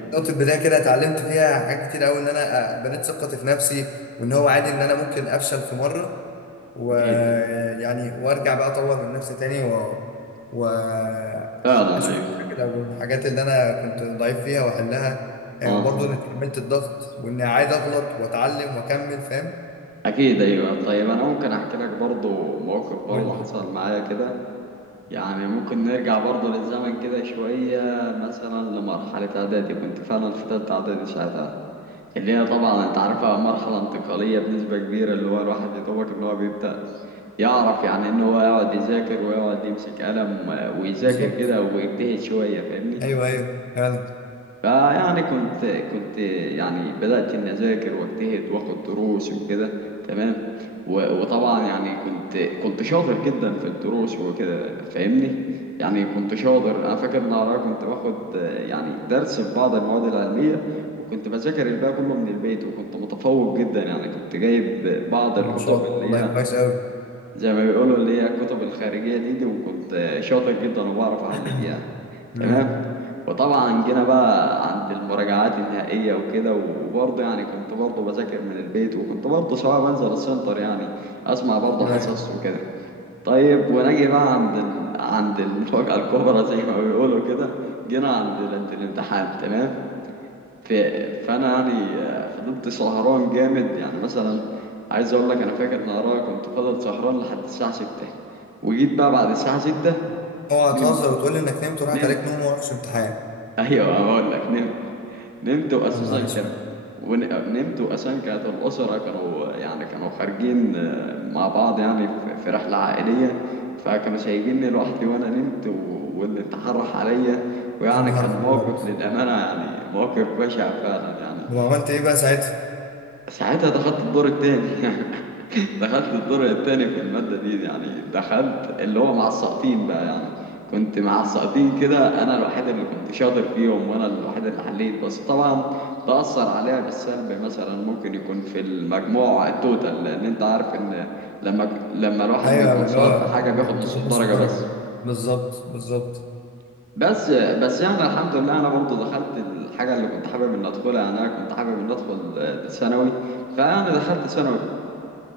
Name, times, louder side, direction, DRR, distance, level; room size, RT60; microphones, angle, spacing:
voice 1, 0.1-3.9 4.2-6.1 6.8-10.0 10.5-11.5 12.1-12.2 12.6-15.2 15.6-16.9 17.2-19.6 23.1-23.3 41.1-41.3 43.0-44.1 65.4-66.8 71.3-71.7 72.3-72.6 81.6-82.1 100.5-103.1 105.9-106.5 117.9-118.7 121.5-122.5 142.4-144.6 145.0-146.1, left 4 dB, 45° left, 7 dB, 0.6 m, -22 dB
voice 2, 11.6-12.3 15.6-15.9 20.0-24.3 25.1-31.5 32.1-36.8 37.4-43.0 44.6-49.7 50.1-50.4 50.9-55.3 55.8-60.6 61.1-66.3 67.3-71.8 72.4-72.7 73.3-80.9 81.3-82.6 83.2-87.5 87.8-89.7 90.6-94.4 94.9-98.1 98.6-100.0 100.7-101.0 101.9-102.2 103.6-104.7 105.4-106.5 107.0-113.6 113.8-117.4 117.8-121.5 123.3-125.2 125.5-130.3 130.7-141.1 141.4-144.5 147.0-154.6, right 2 dB, 45° right, 5 dB, 0.9 m, -22 dB
20.5 x 12.5 x 2.7 m, 2.7 s
head